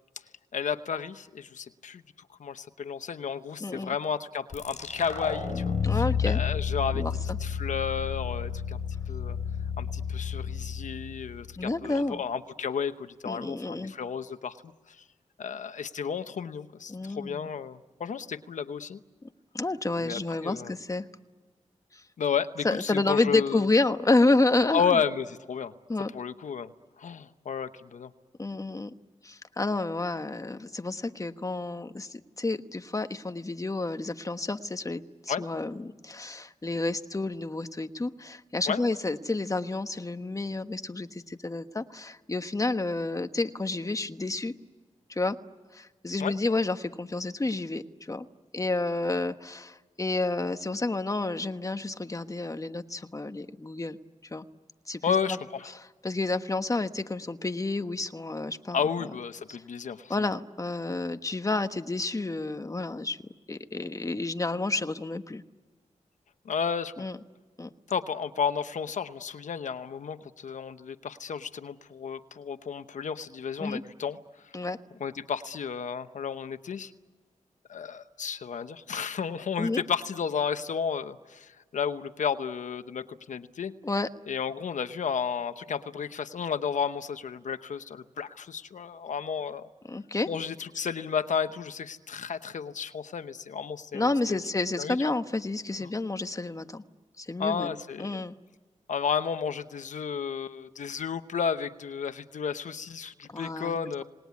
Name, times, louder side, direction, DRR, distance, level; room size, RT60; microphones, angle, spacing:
voice 1, 0.5-2.0 2.4-7.0 7.4-8.8 9.1-9.4 9.8-14.6 14.9-15.0 15.4-19.0 20.0-20.7 22.2-23.7 24.7-25.7 26.1-26.7 27.0-28.1 35.3-35.4 38.7-38.8 46.2-46.3 55.0-55.7 58.7-60.3 66.4-66.9 67.9-74.2 74.4-74.5 75.0-76.9 77.7-83.7 84.3-89.7 90.3-94.4 94.8-95.1 95.8-95.9 97.4-98.2 98.9-104.0, left 6 dB, 80° left, 10 dB, 1.0 m, -32 dB
voice 2, 3.6-3.9 5.8-6.4 6.9-7.4 11.6-12.2 13.2-13.9 16.9-17.5 19.5-21.1 21.9-22.0 22.6-25.0 25.9-26.1 28.4-28.9 29.2-44.5 45.1-45.4 45.7-48.3 48.5-54.0 54.3-54.4 54.9-55.4 55.7-58.8 60.1-63.2 63.5-65.4 67.0-67.2 67.6-67.7 73.6-73.8 74.5-74.8 79.6-79.8 83.8-84.1 89.9-90.3 93.9-96.8 97.2-97.7 98.0-98.3 103.3-103.8, left 2 dB, 25° left, 9 dB, 1.3 m, -30 dB
sound 1, 4.5-11.8, left 7 dB, 65° left, 6.8 m, -31 dB
27.5 x 20.0 x 9.6 m, 1.4 s
cardioid pair, 60°, 13 cm